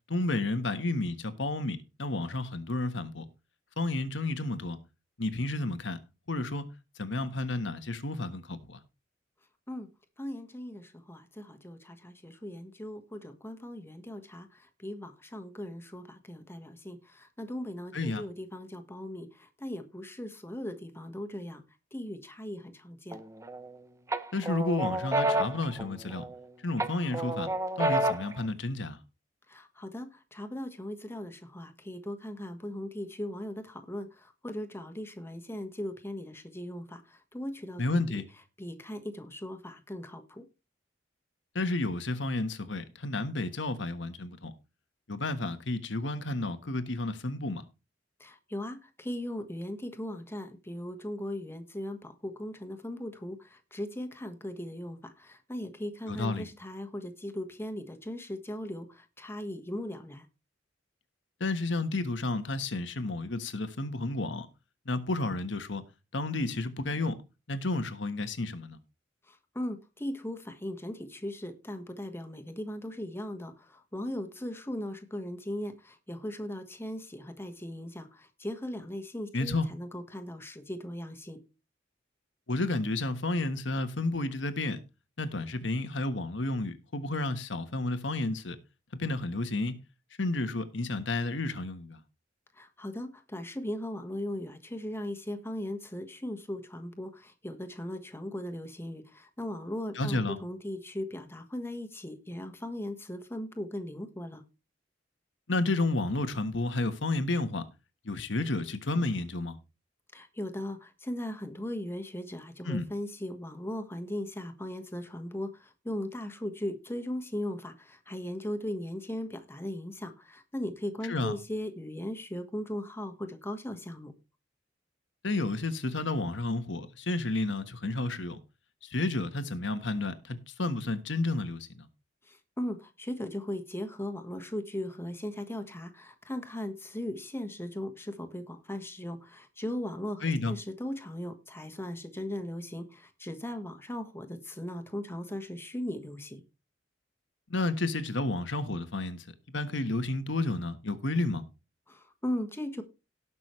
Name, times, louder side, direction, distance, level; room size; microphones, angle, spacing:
voice 1, 0.1-3.2 3.8-4.8 5.2-6.0 6.3-6.7 7.0-8.8 17.9-18.2 24.3-26.2 26.6-27.5 27.8-29.0 37.8-38.3 41.5-44.5 45.1-47.6 56.1-56.5 61.4-64.5 64.8-65.8 66.1-67.2 67.5-68.8 79.3-79.7 82.5-84.8 85.2-88.6 89.0-89.8 90.2-92.0 99.9-100.4 105.5-107.6 108.0-109.5 112.6-112.9 121.1-121.3 125.2-128.4 128.8-131.9 140.2-140.5 147.5-151.4, left 2 dB, 80° left, 1.3 m, -31 dB
voice 2, 10.2-21.6 21.9-23.2 29.5-38.2 38.6-40.5 48.2-60.2 69.3-81.4 92.5-104.4 110.1-124.1 132.2-146.4 151.9-152.8, left 1 dB, 15° left, 1.4 m, -38 dB
sound 1, 23.1-23.7 24.1-26.4 26.8-28.4, right 1 dB, 15° right, 0.7 m, -30 dB
18.0 x 6.2 x 3.2 m
head